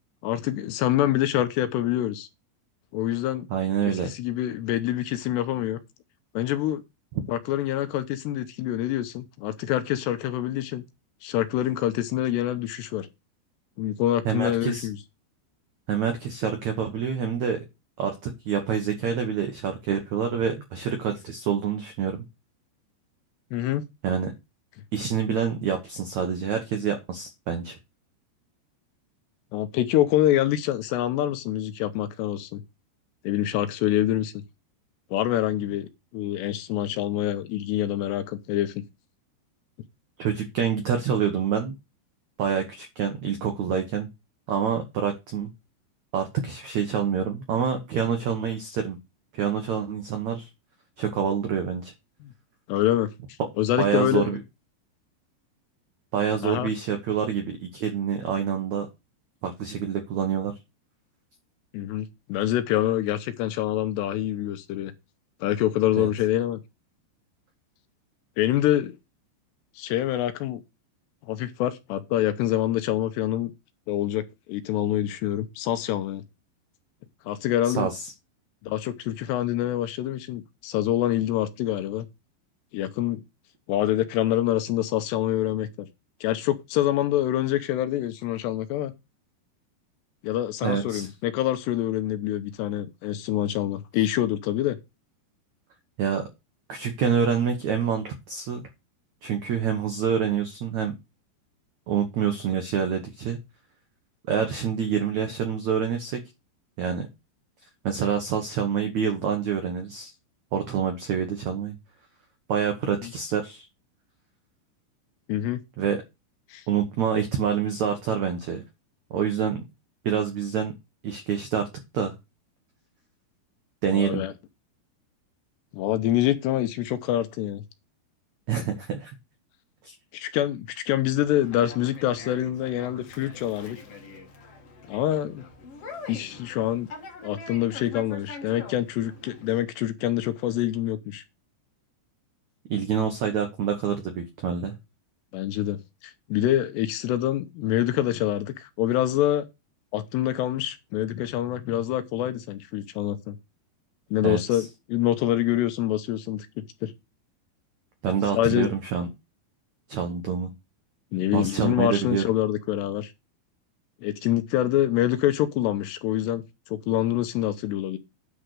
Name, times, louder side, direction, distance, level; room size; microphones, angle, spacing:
voice 1, 0.2-2.3 2.9-3.5 3.8-5.8 6.3-6.8 7.3-10.8 11.2-13.1 13.8-15.0 23.5-23.8 29.5-32.6 33.2-34.4 35.1-38.8 52.2-52.3 52.7-53.1 53.6-54.3 56.4-56.7 61.7-64.9 65.4-66.6 68.4-69.0 69.8-70.6 71.3-73.5 73.9-76.2 77.3-77.9 78.6-82.1 82.7-83.2 83.7-85.9 86.2-88.9 90.2-94.8 115.3-115.6 116.5-116.6 123.9-124.3 125.7-127.6 130.1-133.8 134.9-135.4 136.1-136.9 137.2-141.2 145.3-149.5 149.9-153.4 154.1-156.5 156.8-156.9 158.3-158.7 161.1-163.1 164.0-168.0, left 13 dB, 80° left, 2.8 m, -26 dB
voice 2, 3.5-4.1 14.3-14.9 15.9-17.7 18.0-22.2 24.0-24.3 24.9-27.8 40.2-41.8 42.4-44.1 44.5-45.5 46.1-49.0 49.3-50.5 51.0-51.9 53.8-54.4 56.1-58.9 59.4-60.5 66.0-66.1 77.7-78.1 90.6-91.1 96.0-96.3 96.7-98.6 99.2-100.9 101.9-103.4 104.3-106.2 106.8-107.1 107.8-110.1 110.5-111.8 112.5-113.7 115.8-116.0 116.7-118.6 119.1-119.6 120.0-120.7 121.0-121.7 121.9-122.1 123.8-124.2 128.5-129.1 129.8-130.0 142.7-144.8 154.2-154.7 158.0-159.1 159.9-160.5 161.3-162.2, right 7 dB, 75° right, 1.6 m, -27 dB
Conversation, 131.2-139.6, left 4 dB, 60° left, 1.6 m, -44 dB
10.0 x 4.3 x 6.5 m
omnidirectional pair, 5.2 m